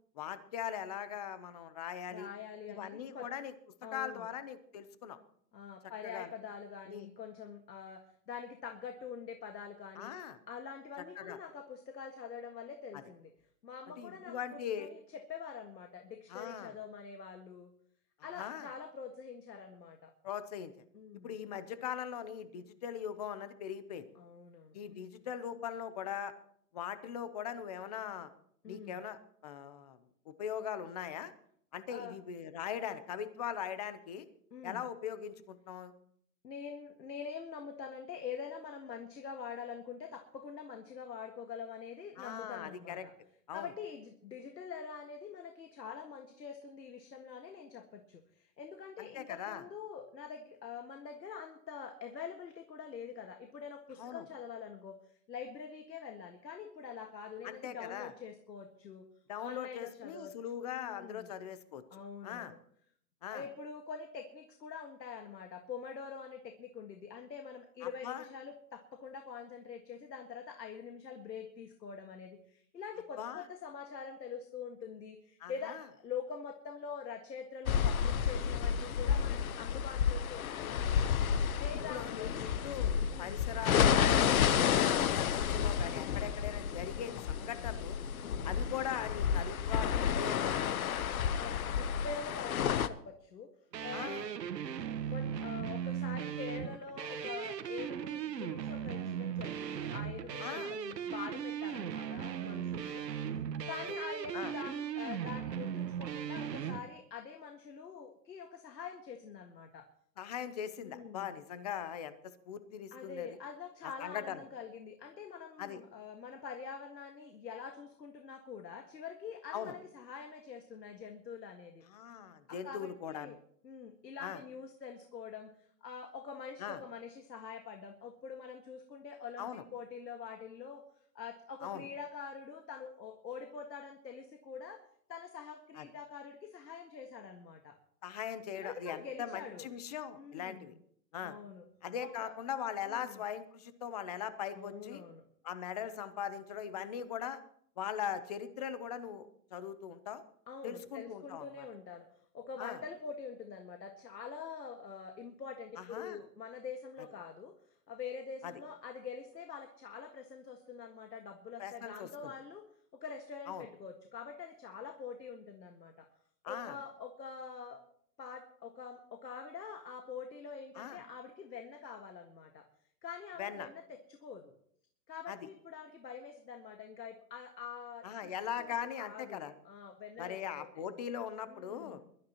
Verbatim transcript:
వాక్యాలు ఎలాగా మనం రాయాలి, రాయాలి అనేది ఇవన్నీ కూడా ఫస్ట్. నీకు పుస్తకాల అవును. ద్వారా నీకు తెలుసుకున్నావు ఆ! పర్యాయ చక్కగాను. పదాలు నీ గాని, కొంచెం ఆహ్, దానికి తగ్గట్టు ఉండే పదాలు కానీ, ఆ! అలాంటివన్నీ కూడా చక్కగా. నాకు ఆ పుస్తకాలు చదవడం వల్లే అది. తెలిసింది. మా అమ్మ అంటే కూడా నాకు ఇటువంటి కూర్చొని చెప్పేవారనమాట. డిక్షనరీ ఆ! చదవమనేవాళ్ళు. అలా ఆహా! చాలా ప్రోత్సహించారనమాట. ప్రోత్సహించారు. హ్మ్. ఇప్పుడు ఈ మధ్య కాలంలోని ఈ డిజిటల్ యుగం అన్నది పెరిగిపోయింది. అవునవును. ఈ డిజిటల్ రూపంలో కూడా వాటిలో కూడా నువ్వేమన్నా హ్మ్. నీకేమైనా ఆహ్, ఉపయోగాలున్నాయా? అంటే ఆ! ఇది వి రాయడానికి కవిత్వాలు రాయడానికి హ్మ్. ఎలా ఉపయోగించుకుంటున్నావు? నేను నేనేం నమ్ముతానంటే ఏదైనా మనం మంచిగా వాడాలనుకుంటే తప్పకుండా మంచిగా వాడుకోగలం అనేది ఆ! అది నమ్ముతాననమాట. కరెక్ట్. అవును. కాబట్టి ఈ జి డిజిటల్ ఎరా అనేది మనకి చాలా మంచి చేస్తుంది ఈ విషయంలో అని నేను చెప్పొచ్చు. ఎందుకంటే అంతే కదా! ఇంతకుముందు నా దగ్గ ఆహ్, మన దగ్గర అంత అవైలబిలిటీ కూడా లేదు కదా! ఇప్పుడు నేను ఒక అవును. పుస్తకం చదవాలనుకో లైబ్రరీకే వెళ్ళాలి. కానీ ఇప్పుడు అలా కాదు. అంతే నేనది కదా! డౌన్‌లోడ్ చేసుకోవచ్చు. డౌన్‌లోడ్ ఆన్‌లైన్‌లో చేసుకొని చదవచ్చు. సులువుగా అందులో హ్మ్. చదివేసుకోవచ్చు. ఆ! అవునవును. ఆ! ఆహ్, ఇప్పుడు కొన్ని టెక్నిక్స్ కూడా ఉంటాయన్నమాట. పొమోడోరో అనే టెక్నిక్ ఉండిద్ది. అంటే మనం ఇరవై అబ్బా! నిమిషాలు తప్పకుండా కాన్సంట్రేట్ చేసి దాని తర్వాత ఐదు నిమిషాలు బ్రేక్ తీసుకోవడం అనేది. ఇలాంటి కొత్త అబ్బా! కొత్త సమాచారం తెలుస్తూ ఉంటుంది. లేదా ఆహా! లోకం మొత్తంలో రచయిత్రులు పబ్లిష్ చేసినవన్నీ కూడా మనకి అందుబాటులోకి వస్తూ ఉంటాయి. లేదా ఇప్పుడు నీ చుట్టూ పరిసరాల్లో గానీ, లేదా ప్రపంచంలో గానీ ఎక్కడెక్కడైనా జరిగే సంఘటనలు అవి కూడా నీ కవిత్వానికి ఉపయోగపడుతున్నాయా? ఉపయోగపడతాయని చెప్పొచ్చు. ఆ! ఆహ్, మొన్ ఆహ్, ఒకసారి కేరళలో ఒక ఏనుగుని గురించి ఒక ఇన్సిడెంట్ జరిగింది. ఆ ఆ! ఏనుగుని ఒకళ్ళు బాధ పెట్టారన్నమాట మనుషులు. కానీ ఆ ఆ! ఏనుగు దాన్ ఆహ్, దాన్ని గుర్తుంచుకోకుండా ఒకసారి అదే మనుషులుకి ఒక సహాయం చేసిందన్నమాట. సహాయం చేసింది. హ్మ్. అబ్బా! నిజంగా ఎంత అదే. స్ఫూర్తినిస్తుందది. అది నాకు ఆ చాలా సంఘటన. ఆనందం కలిగింది. అంటే మనం అది. ఆహ్, మన పర్యావరణాన్ని ఎలా చూసుకుంటున్నా కూడా చివరికి అది అవును. మనకి సహాయమే చేస్తున్నాయి జంతువులనేది. ఆ! ఆహ్, జంతువులు కాబట్టి కూడాను. హ్మ్. ఆ! ఇలాంటి న్యూస్ తెలుసుకోవడం, ఆహ్, ఒక మనిషికి ఆ! ఒక మనిషి సహాయపడ్డం. ఇప్పుడు మనం చూసుకుంటే అవును. ఒలింపిక్ పోటీల్లో వాటిల్లో ఆహ్, ఒక అవును. క్రీడాకారుడు తను ఓ ఓడిపోతాడని తెలిసి కూడా తన సహ అది. క్రీడాకారుడికి సహాయం చేశాడన్నమాట. సహాయం చేయడం చివరికి అది తను ఎంత గెలిచాడు. మంచి విషయం హ్మ్. ఇలాంటివి. ఆ! అవును. అదే ఒక కాకుండా వాళ్ళెలా హ్మ్. స్వయం కృషితో వాళ్ళెలా పైకొచ్చి అవునవును. ఆ మెడల్ సంపాదించడం ఇవన్నీ కూడా వాళ్ళ చరిత్రలు కూడా నువ్వు చదువుతూ ఉంటావు. అవును. తెలుసుకుంటూ తెలుసుకుంటూనే ఉంటావనమాట. ఉంటాను. ఒక ఆ! వంటల పోటీ ఉంటుందనమాట. అది చాలా ఆహ్, ఇంపార్టెంట్. ఇప్పుడు ఆహా! మన దేశంలో అది. కాదు. ఆహ్, వేరే అది. దేశంలో అది గెలిస్తే వాళ్ళకి చాలా ప్రశంసొస్తుందనమాట. డబ్బులొస్తాయి. దాంతో ప్రెజెన్సొస్తుంది. వాళ్ళు ఒక రెస్టారెంట్ అవును. పెట్టుకోవచ్చు. కాబట్టి అది చాలా పోటీ ఉంటుందనమాట. ఆ! ఒక ఒక పాట్ ఒక ఒకావిడ ఆ పోటీలో ఆ! ఏంటంటే ఆవిడకి వెన్న కావాలనమాట. కానీ ఆవిడ వెన్న. వెన్న తెచ్చుకోదు. కాబట్టి అది. ఇప్పుడు ఆవిడకి భయమేసిద్దనమాట. ఇంకా ఇప్ ఆహ్, ఆహ్, ఆ! ఎలా చిత్తు కానీ అంతే రాదు. కదా! ఆ! వెన్న మరి ఆ లేకపోతే. పోటీలో ఉన్నప్పుడు హ్మ్.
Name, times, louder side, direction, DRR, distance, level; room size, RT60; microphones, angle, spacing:
voice 1, 0.1-2.3 2.7-3.5 3.9-5.2 6.0-6.3 6.9-7.1 10.0-10.4 11.2-11.4 12.9-13.0 14.0-14.9 16.3-16.7 18.4-18.7 20.2-20.7 21.2-24.1 24.7-26.3 26.7-28.3 28.7-31.3 31.7-34.3 34.6-35.9 42.2-43.1 43.5-43.7 49.0-49.6 54.0-54.2 57.4-58.1 59.3-62.5 63.2-63.4 67.8-68.2 73.2-73.4 75.4-75.8 81.0-81.1 81.9-84.4 84.7-88.0 88.4-91.1 93.9-94.3 100.4-100.8 102.8-103.2 103.9-104.0 104.3-104.5 110.2-113.4 113.8-114.4 115.6-115.8 119.5-119.7 121.9-123.3 124.2-124.4 126.6-126.8 129.4-129.6 131.6-131.9 135.7-135.9 138.0-140.7 141.1-141.4 141.8-145.0 145.4-147.4 147.8-150.2 150.6-151.7 152.6-152.8 155.8-156.2 158.4-158.5 161.6-162.3 163.5-163.7 166.4-166.8 170.8-171.0 173.4-173.7 175.3-175.5 178.0-179.5 180.2-182.0, left 9 dB, 25° left, 14 dB, 0.7 m, -41 dB
voice 2, 2.1-3.3 3.8-4.3 5.5-10.1 10.5-13.3 13.6-17.7 18.2-20.1 20.9-21.3 24.2-25.0 28.6-29.0 31.9-32.2 34.5-34.8 36.4-43.1 43.5-59.1 59.4-60.3 60.7-61.3 61.9-62.6 63.3-81.1 81.5-82.5 83.1-83.4 88.1-88.4 91.4-93.5 93.8-94.3 95.1-103.4 103.7-109.9 110.8-111.3 112.9-121.8 122.5-123.4 123.6-130.8 131.2-134.8 135.1-137.8 138.5-139.7 140.2-140.7 141.2-141.7 142.0-142.3 142.9-143.2 144.5-145.2 150.5-152.1 152.3-157.5 157.9-162.6 162.9-166.1 166.5-167.8 168.2-172.7 173.0-174.5 175.1-180.7 181.5-182.0, left 6 dB, 90° left, 5 dB, 1.8 m, -45 dB
sound 1, 77.7-92.9, left 8 dB, 60° left, 0.9 m, -31 dB
sound 2, 93.7-106.8, right 9 dB, 80° right, 1.3 m, -38 dB
22.0 x 13.0 x 2.9 m, 0.64 s
hypercardioid pair, 155°, 49 cm